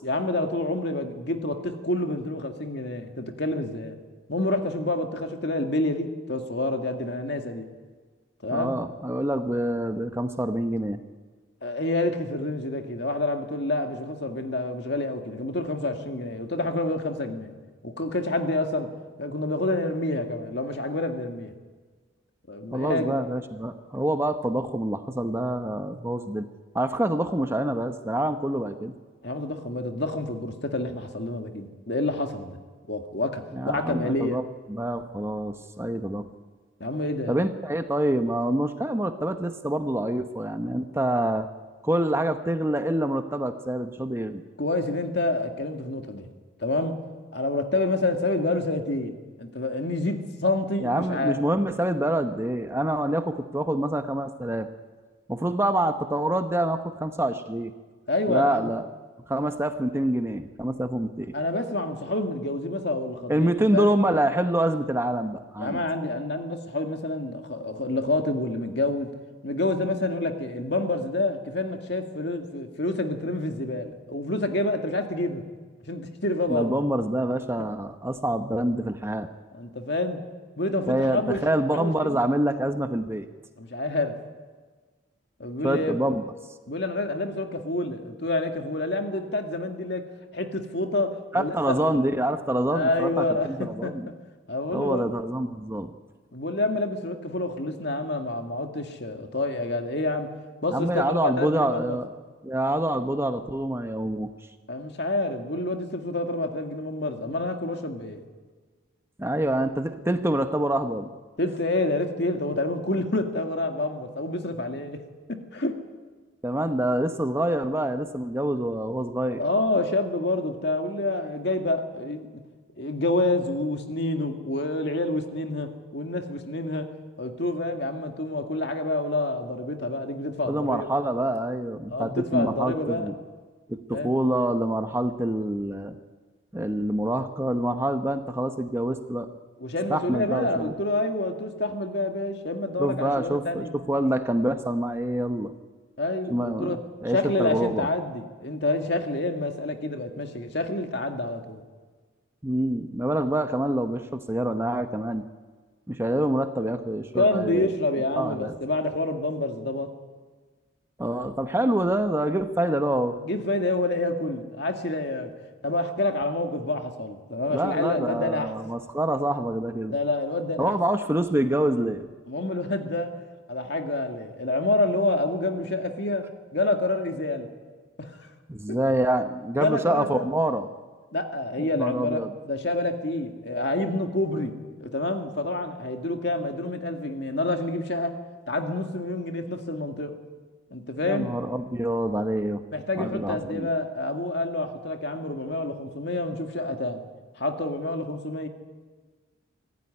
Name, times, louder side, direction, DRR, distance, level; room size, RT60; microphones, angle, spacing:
voice 1, 0.0-4.0 4.3-7.7 8.4-8.8 11.6-17.5 17.8-18.9 19.2-21.5 22.5-23.1 29.2-32.6 32.9-34.4 36.8-37.5 44.6-46.3 46.6-47.0 47.3-49.1 49.4-51.4 58.1-58.7 61.3-63.9 65.6-69.1 69.4-75.4 75.9-76.8 79.5-80.2 80.6-81.4 81.7-82.2 83.6-84.2 85.4-86.0 86.7-90.1 90.3-92.1 92.7-93.9 94.5-95.1 96.3-100.3 100.6-102.0 104.7-108.2 111.4-115.0 115.3-115.8 119.2-122.3 122.8-126.9 127.2-130.9 131.9-133.1 133.9-134.1 139.6-143.7 146.0-146.8 147.1-151.6 157.2-159.9 163.2-165.3 165.6-168.5 169.9-170.7 172.3-173.1 173.5-177.5 178.0-178.2 179.6-180.3 181.1-182.2 182.4-184.5 184.8-188.1 188.5-190.1 190.7-191.3 192.7-197.1 197.4-198.5, left 2 dB, 55° left, 5 dB, 2.1 m, -28 dB
voice 2, 8.5-11.0 22.7-26.5 26.7-28.9 33.5-34.4 34.7-36.3 37.3-41.5 41.8-44.4 50.8-54.7 55.3-57.7 58.3-58.9 59.3-61.3 63.3-65.8 76.5-79.3 80.9-83.3 85.6-86.2 91.3-94.1 94.7-95.9 100.7-102.1 102.4-104.3 109.2-111.1 116.4-119.4 130.5-133.1 133.7-136.0 136.5-139.3 139.9-140.7 142.8-145.5 146.3-147.9 152.4-155.2 155.9-157.7 158.2-158.5 161.0-163.1 167.5-170.0 170.6-172.1 178.5-180.7 181.6-182.3 191.0-192.6 193.0-193.7, right 1 dB, 10° right, 7 dB, 0.9 m, -26 dB
25.0 x 15.5 x 9.9 m, 1.4 s
head